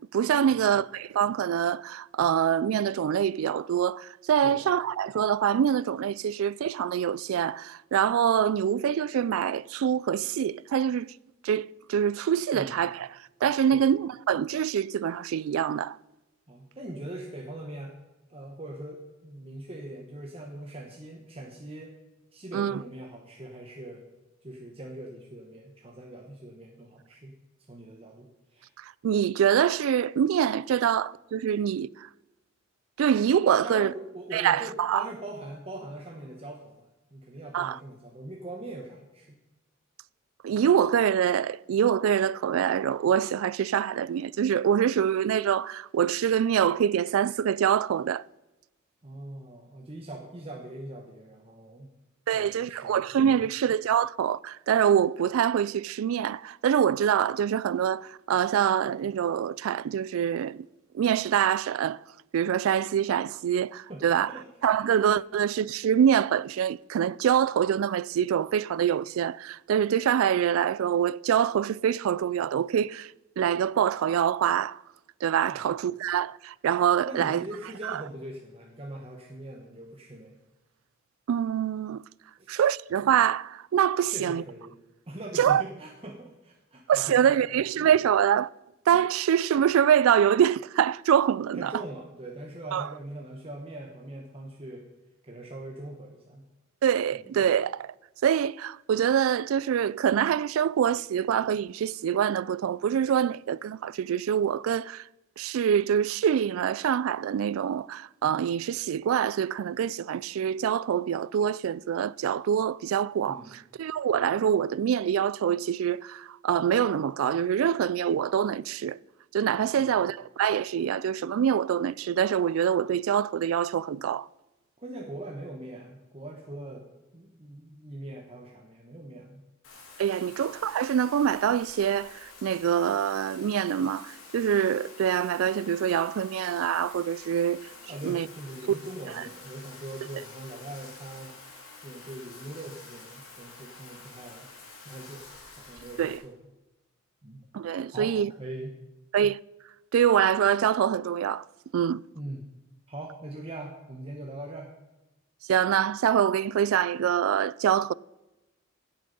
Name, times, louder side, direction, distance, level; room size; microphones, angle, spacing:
voice 1, 0.1-11.1 11.4-13.1 13.4-16.0 22.5-22.8 29.0-31.9 33.0-33.9 34.3-35.1 37.5-37.8 40.4-48.2 52.3-60.7 60.9-62.0 62.3-64.3 64.6-73.1 73.4-74.8 75.2-77.4 77.9-78.0 81.3-82.0 82.5-84.4 85.4-85.6 86.9-88.5 88.9-91.7 92.7-92.9 96.8-97.9 98.2-105.0 105.4-113.4 113.8-119.0 119.3-124.3 130.0-137.6 138.0-138.3 146.0-146.2 147.5-148.3 149.1-149.4 149.9-151.4 151.7-152.0 155.5-157.9, right 9 dB, 90° right, 0.3 m, -25 dB
voice 2, 16.5-17.9 18.3-22.0 22.3-24.0 24.4-27.4 27.7-28.7 33.5-36.9 37.1-39.4 49.0-51.9 52.3-53.1 63.9-64.5 64.8-65.2 75.5-75.7 77.0-80.4 82.4-82.5 84.0-84.8 85.1-87.6 91.5-94.9 95.2-96.5 97.1-97.2 113.3-113.5 119.7-120.0 124.8-126.9 127.1-129.5 130.3-130.4 137.9-141.4 141.8-145.3 145.6-146.3 147.2-147.5 147.9-148.7 152.1-152.4 152.9-154.7, right 1 dB, 30° right, 1.1 m, -42 dB
Bathtub (filling or washing), 129.6-146.2, left 3 dB, 80° left, 3.7 m, -48 dB
16.5 x 7.1 x 5.4 m
head